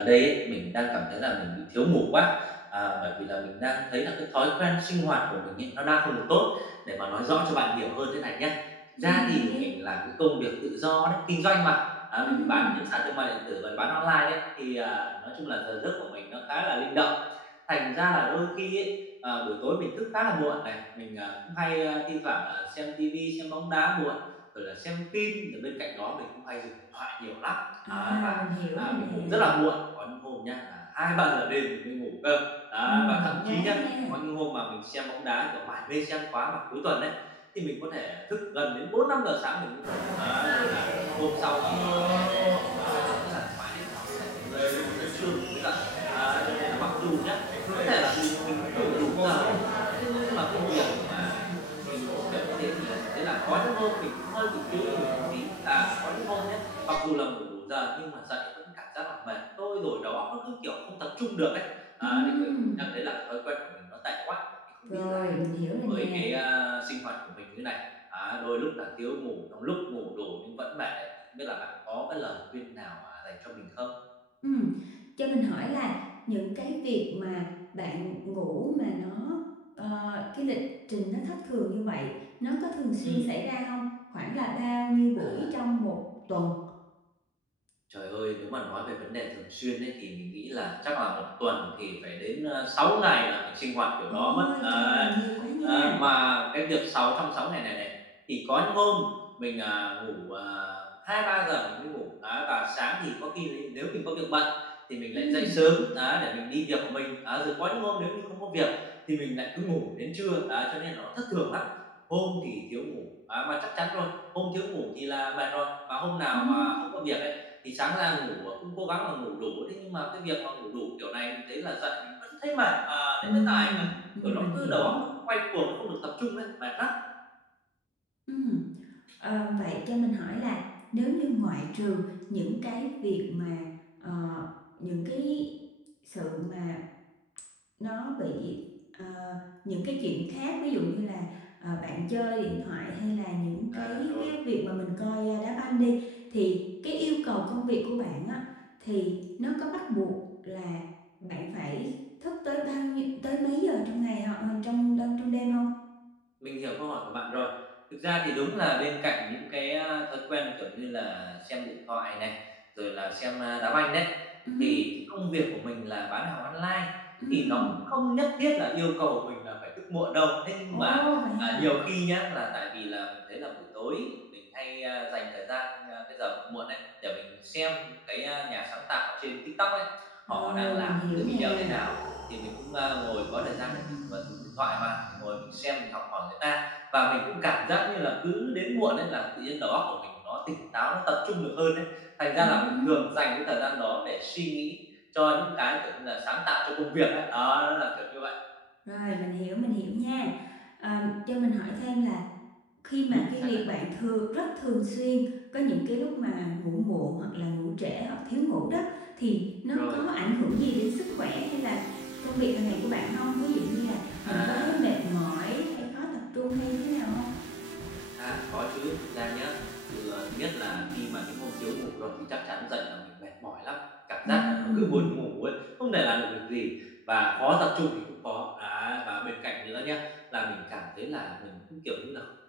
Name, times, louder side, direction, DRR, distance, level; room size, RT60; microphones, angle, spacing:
voice 1, 0.0-8.5 9.0-11.8 12.1-17.2 17.4-18.9 19.2-24.2 24.5-27.6 27.9-32.4 32.7-33.8 34.1-37.1 37.5-40.9 41.2-47.4 47.7-49.6 50.0-51.5 51.9-58.5 58.7-61.6 62.0-62.5 62.8-64.4 64.8-65.3 65.9-67.8 68.1-71.1 71.3-73.9 83.0-83.3 85.2-85.5 87.9-95.1 95.6-97.9 98.3-99.1 99.4-104.5 104.9-108.8 109.1-111.7 112.1-117.3 117.6-123.9 124.2-127.0 143.7-144.3 156.4-157.5 157.9-162.3 162.8-164.1 164.6-166.9 167.3-171.0 171.4-179.9 180.3-181.9 182.3-194.8 195.1-198.4 203.1-203.3 209.7-210.0 214.2-214.8 218.2-219.6 219.9-223.8 224.1-232.3, right 1 dB, 10° right, -4 dB, 0.6 m, -30 dB
voice 2, 9.0-9.7 12.2-12.8 27.9-29.4 32.9-34.1 48.1-48.3 62.0-62.8 64.9-66.3 74.4-76.0 76.3-79.4 79.8-80.6 80.9-82.1 82.4-83.8 84.1-86.0 86.3-86.6 94.1-96.0 105.1-105.5 116.3-116.7 123.2-125.0 128.3-128.6 129.2-130.6 130.9-133.7 134.0-134.4 134.8-135.5 136.1-136.8 137.8-138.6 139.0-139.4 139.6-148.4 148.8-150.2 150.5-150.8 151.2-152.0 152.2-155.7 164.5-164.8 167.2-167.7 170.7-171.7 180.3-181.8 192.4-192.9 198.9-202.2 202.8-211.8 212.2-217.3 224.2-225.2, right 1 dB, 70° left, -2 dB, 0.7 m, -30 dB
sound 1, 39.8-57.0, right 1 dB, 50° right, 0.7 m, -32 dB
sound 2, 181.0-185.9, equal, 25° left, 1.1 m, -43 dB
sound 3, 210.3-223.1, right 3 dB, 80° right, 0.3 m, -40 dB
4.0 x 2.9 x 2.4 m, 0.98 s
head